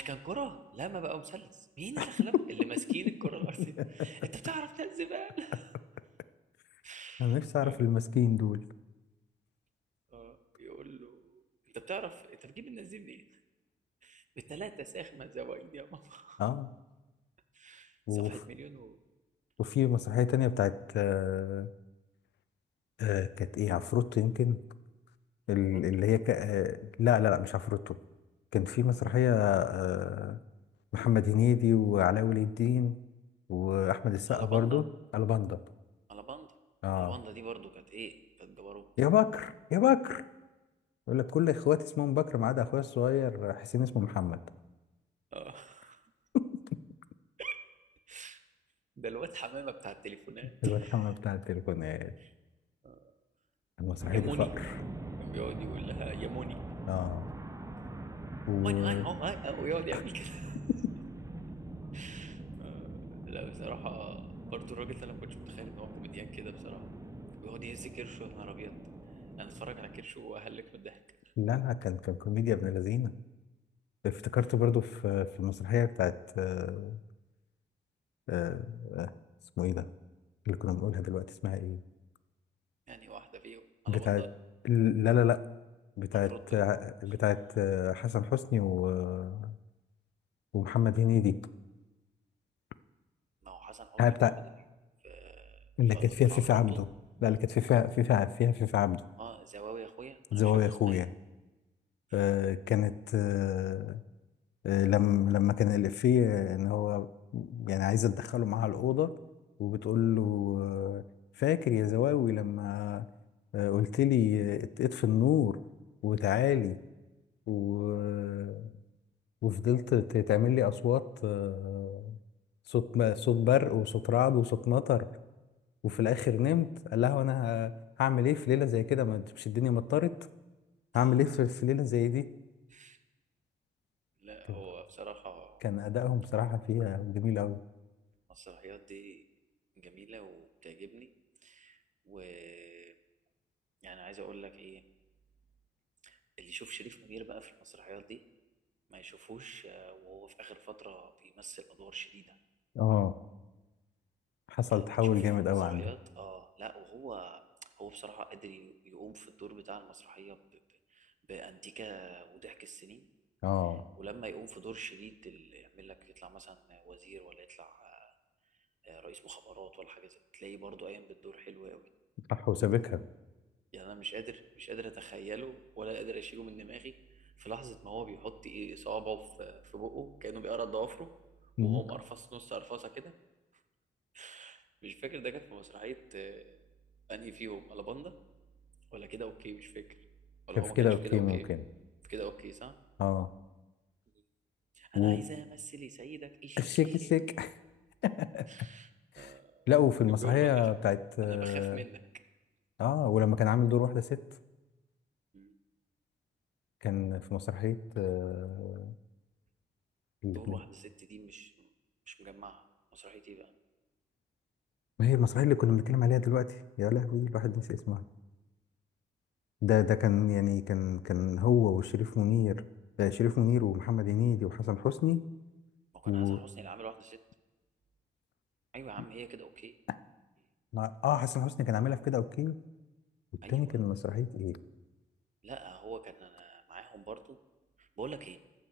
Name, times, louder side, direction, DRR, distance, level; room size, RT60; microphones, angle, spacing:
voice 1, 0.0-5.7 6.8-7.9 10.1-11.4 11.7-13.2 14.0-16.4 17.5-19.0 25.7-26.1 34.3-34.8 36.1-36.5 37.0-38.9 45.3-46.0 47.4-47.6 48.1-48.4 49.0-51.2 52.2-52.3 52.8-53.1 54.1-54.5 55.2-56.6 56.8-57.0 58.6-60.7 61.9-66.9 67.4-68.8 69.4-71.3 82.9-84.3 86.1-86.6 93.4-94.4 95.0-95.6 95.9-96.8 99.2-101.0 102.1-102.2 130.9-131.2 132.7-133.0 134.2-135.6 138.3-139.2 139.8-141.1 141.4-142.9 143.8-144.8 146.0-148.2 148.9-152.4 154.7-160.6 160.9-163.0 164.0-168.1 168.8-171.9 173.7-181.1 181.4-183.1 184.1-186.6 187.1-188.1 188.9-189.9 190.5-191.4 192.0-192.7 194.8-197.2 198.5-198.9 199.2-199.7 200.1-200.7 201.2-202.0 205.3-205.5 210.3-211.7 212.1-212.7 212.9-213.5 225.9-227.2 228.7-229.8 233.4-233.8 235.4-237.4 237.8-238.4, right 5 dB, 45° right, 13 dB, 0.8 m, -44 dB
voice 2, 7.2-8.6 16.4-16.7 18.1-18.4 19.6-21.7 23.0-24.6 25.5-28.0 28.5-30.4 30.9-33.0 33.5-34.8 35.1-35.6 36.8-37.1 39.0-40.2 41.1-44.4 46.3-46.5 50.6-52.1 53.8-54.5 56.9-57.2 58.5-59.0 71.4-73.2 74.0-77.0 78.3-79.1 79.6-79.9 80.5-81.8 83.9-84.2 84.6-85.4 86.0-89.5 90.5-91.4 94.0-94.3 95.8-96.9 97.2-99.0 100.3-101.1 102.1-104.0 104.6-107.1 107.3-109.1 109.6-111.0 111.4-113.1 113.5-115.6 116.0-116.8 117.5-118.7 119.4-122.2 122.7-125.1 125.8-127.7 128.0-130.1 130.9-132.3 134.5-134.6 135.6-137.6 152.8-153.1 154.5-155.9 163.4-163.8 172.3-173.0 181.6-181.8 190.6-191.6 193.0-193.3 195.0-195.2 196.6-197.5 198.0-198.5 199.2-199.3 199.7-201.8 202.8-204.2 206.8-208.9 210.2-210.6 215.0-218.0 219.6-222.6 223.0-225.2 226.1-226.4 230.7-232.6 233.5-234.6, left 11 dB, 85° left, 18 dB, 0.4 m, -28 dB
sound 1, 54.0-70.1, right 2 dB, 20° right, 1.1 m, -43 dB
14.0 x 6.1 x 6.4 m, 1.1 s
supercardioid pair, 45°, 17 cm